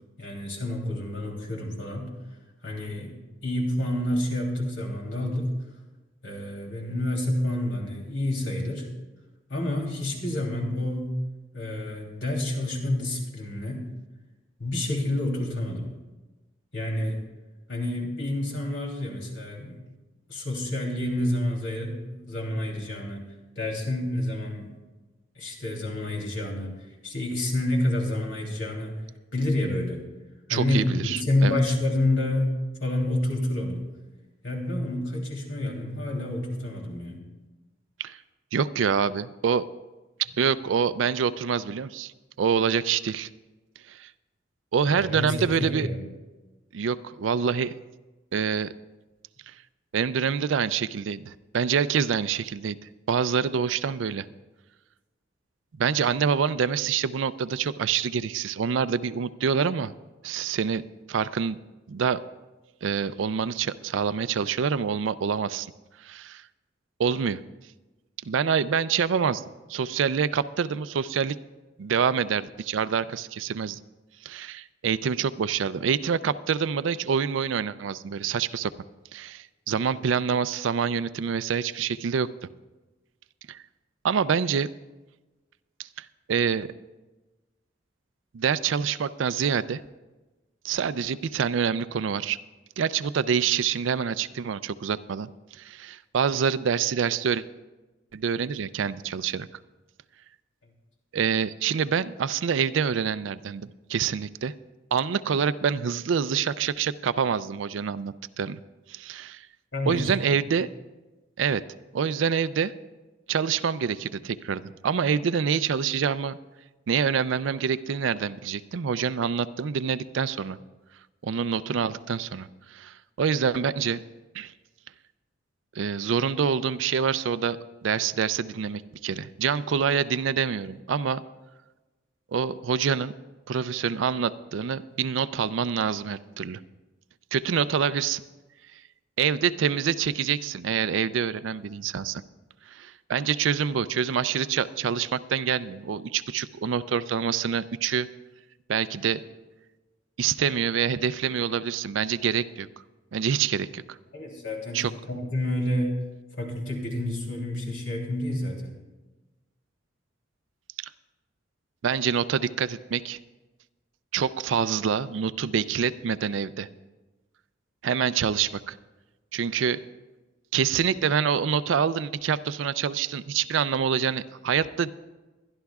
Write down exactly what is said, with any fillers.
Yani sen okudun, ben okuyorum falan. Hani iyi puanlar şey yaptık zaman da aldık. Ee, Benim üniversite puanım da hani iyi sayılır. Ama hiçbir zaman o e, ders çalışma disiplinine bir şekilde oturtamadım. Yani hani bir insan var ya mesela sosyalliğe ne zaman zay- zaman ayıracağını, dersin ne zaman işte zaman ayıracağını, işte ikisine ne kadar zaman ayıracağını bilir ya böyle. Çok iyi Hani bilir. senin Evet. başlarında falan oturtur onu. Yani ben onu kaç yaşıma geldim hala oturtamadım yani. Yok ya abi. O yok o bence oturmaz biliyor musun? O olacak iş değil. O her Ya bence dönemde böyle oturuyor bir ya. yok vallahi e, benim dönemimde de aynı şekildeydi. Bence herkes de aynı şekildeydi. Bazıları doğuştan böyle. Bence anne babanın demesi işte bu noktada çok aşırı gereksiz. Onlar da bir umut diyorlar ama seni farkında e, olmanı ça- sağlamaya çalışıyorlar ama olma, olamazsın. Olmuyor. Ben ay- ben şey yapamazdım. Sosyalliğe kaptırdım mı sosyallik devam ederdi. Hiç ardı arkası kesilmezdi. Eğitimi çok boşlardım. Eğitime kaptırdım mı da hiç oyun oyun oynamazdım böyle saçma sapan. Zaman planlaması, zaman yönetimi vesaire hiçbir şekilde yoktu. Ama bence e, ders çalışmaktan ziyade sadece bir tane önemli konu var. Gerçi bu da değişir. Şimdi hemen açıklayayım onu çok uzatmadan. Bazıları dersi derste öğre- de öğrenir ya kendi çalışarak. Ee, şimdi ben aslında evde öğrenenlerdendim kesinlikle. Anlık olarak ben hızlı hızlı şak şak şak kapamazdım hocanın anlattıklarını. O yüzden Anladım. evde evet o yüzden evde çalışmam gerekirdi tekrardan. Ama evde de neyi çalışacağımı, neye önem vermem gerektiğini nereden bilecektim? Hocanın anlattığını dinledikten sonra. Onun notunu aldıktan sonra. O yüzden bence e, zorunda olduğum bir şey varsa o da dersi derse dinlemek bir kere. Can kulağıyla dinle demiyorum ama o hocanın, profesörün anlattığını bir not alman lazım her türlü. Kötü not alabilirsin. Evde temize çekeceksin eğer evde öğrenen bir insansın. Bence çözüm bu. Çözüm aşırı ça- çalışmaktan gelmiyor. O üç buçuk o not ortalamasını üçü belki de istemiyor veya hedeflemiyor olabilirsin. Bence gerek yok. Bence hiç gerek yok. Evet zaten çok Çok kaldım öyle fakülte birincisi olayım işte şey yapayım değil zaten. bence nota dikkat etmek çok fazla notu bekletmeden evde. Hemen çalışmak. Çünkü kesinlikle ben o notu aldın iki hafta sonra çalıştın hiçbir anlamı olacağını hayatta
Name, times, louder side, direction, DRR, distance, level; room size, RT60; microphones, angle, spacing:
voice 1, 0.2-2.1 2.6-3.2 3.4-5.5 6.2-8.9 9.5-11.2 11.5-14.0 14.6-15.9 16.7-17.2 17.7-19.8 20.3-23.2 23.5-24.7 25.3-26.7 27.0-28.9 29.3-30.0 30.5-32.5 32.8-33.9 34.4-37.2 44.9-46.0 109.7-110.1 154.1-154.8 155.1-155.9 156.4-158.7, left 1 dB, 75° left, -1 dB, 3.1 m, -28 dB
voice 2, 30.5-31.6 38.0-38.2 38.5-39.7 40.2-42.1 42.4-43.3 43.9-44.1 44.7-45.9 46.7-47.7 48.3-48.7 49.9-52.8 53.1-54.3 55.8-59.9 60.2-60.8 61.1-61.6 61.9-62.2 62.8-65.7 66.0-66.4 67.0-67.4 68.3-69.4 69.7-71.4 71.8-73.8 74.2-78.7 79.1-82.3 83.5-83.6 84.0-84.7 85.8-86.7 88.3-89.8 90.6-92.4 92.8-97.4 98.1-99.5 101.1-104.5 104.9-108.6 108.9-109.5 109.9-110.7 111.4-111.6 111.9-112.7 113.3-116.4 116.9-120.6 121.2-124.0 124.3-124.5 125.8-127.6 127.8-131.2 132.3-133.1 133.5-136.6 137.3-138.2 139.2-142.2 142.7-148.1 148.7-149.2 150.2-152.7 153.1-154.0 154.7-154.9 160.8-160.9 161.8-163.2 164.1-166.7 167.8-168.8 169.3-169.8 170.5-174.9, right 7 dB, 80° right, 15 dB, 0.4 m, -26 dB
22.5 x 11.5 x 2.4 m, 1.2 s
head